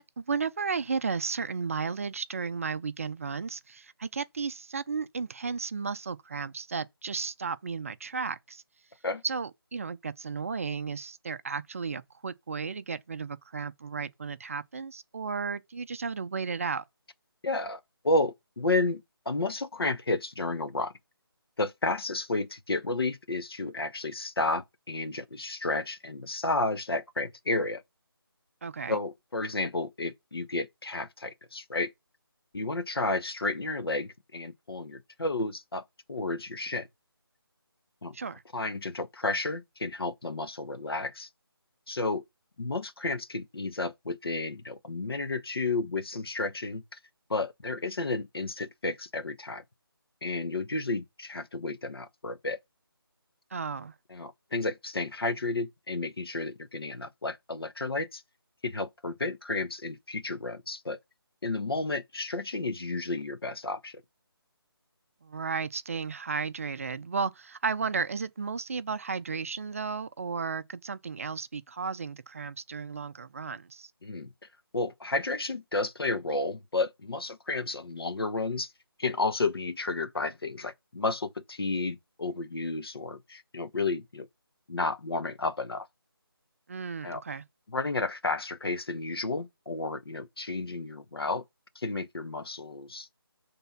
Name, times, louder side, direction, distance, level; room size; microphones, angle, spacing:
voice 1, 0.0-8.6 9.2-16.8 28.6-29.0 38.1-38.4 53.5-53.9 65.2-73.9 86.7-87.4, right 5 dB, 35° right, 0.5 m, -34 dB
voice 2, 17.4-20.9 21.6-27.8 28.9-31.9 32.5-36.9 38.0-38.1 38.5-41.3 41.9-42.2 42.6-46.8 47.3-49.6 50.2-52.6 54.1-58.2 58.6-61.0 61.4-64.0 74.0-74.3 74.7-78.7 79.0-84.3 84.7-85.9 87.0-87.2 87.7-91.4 91.7-93.1, left 3 dB, 70° left, 1.1 m, -32 dB
7.9 x 3.5 x 5.8 m
figure-of-eight pair, 160°, 13 cm